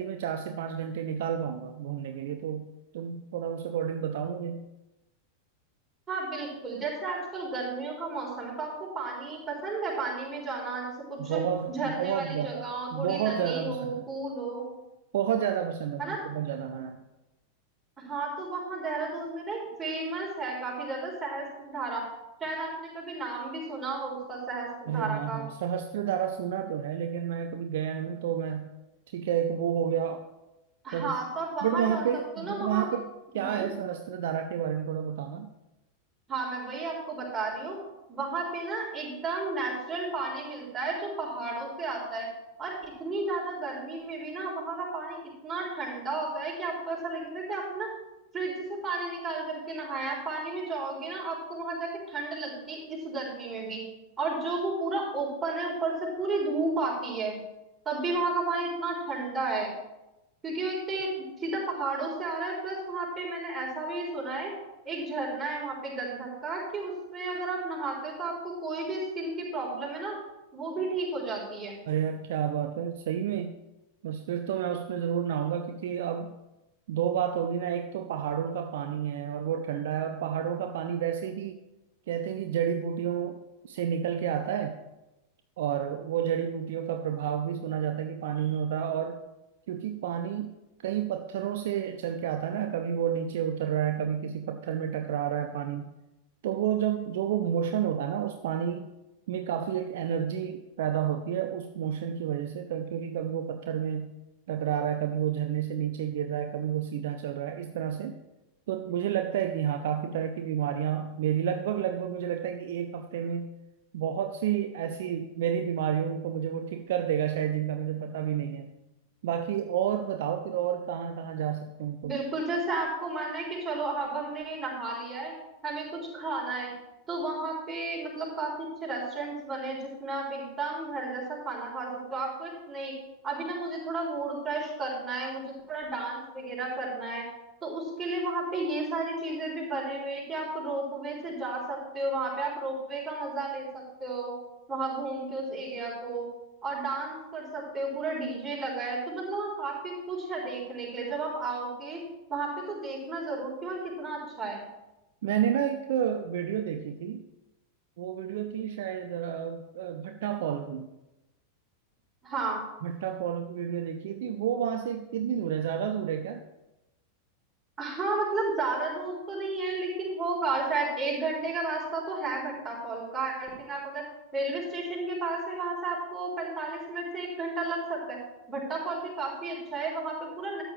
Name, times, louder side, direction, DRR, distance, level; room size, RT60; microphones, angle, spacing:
voice 1, 0.0-2.7 2.9-4.6 11.2-12.6 12.9-14.0 15.1-17.0 24.9-28.7 29.1-30.2 30.9-31.2 31.6-33.1 33.3-35.5 71.9-73.5 74.0-76.3 76.9-81.6 82.1-83.4 83.6-84.8 85.6-89.2 89.7-90.5 90.8-95.9 96.4-98.9 99.3-104.1 104.5-108.2 108.7-113.5 113.9-118.7 119.2-122.1 155.2-157.2 158.0-160.9 162.8-166.4, right 9 dB, 55° right, 7 dB, 0.6 m, -30 dB
voice 2, 6.1-11.4 11.7-14.7 16.0-16.2 18.0-22.1 22.4-25.4 30.8-32.0 32.4-32.9 33.4-33.7 36.3-37.8 38.1-42.3 42.6-45.2 45.4-47.9 48.3-53.8 54.2-57.4 57.9-59.8 60.4-64.5 64.8-70.2 70.5-71.8 122.0-125.3 125.6-126.7 127.1-132.9 133.2-137.2 137.6-144.3 144.7-146.3 146.6-152.0 152.3-154.6 162.2-162.6 167.8-174.0 174.3-178.2 178.5-180.6, right 3 dB, 15° right, -4 dB, 4.1 m, -33 dB
13.0 x 8.9 x 3.2 m, 0.98 s
figure-of-eight pair, 90°, 0 cm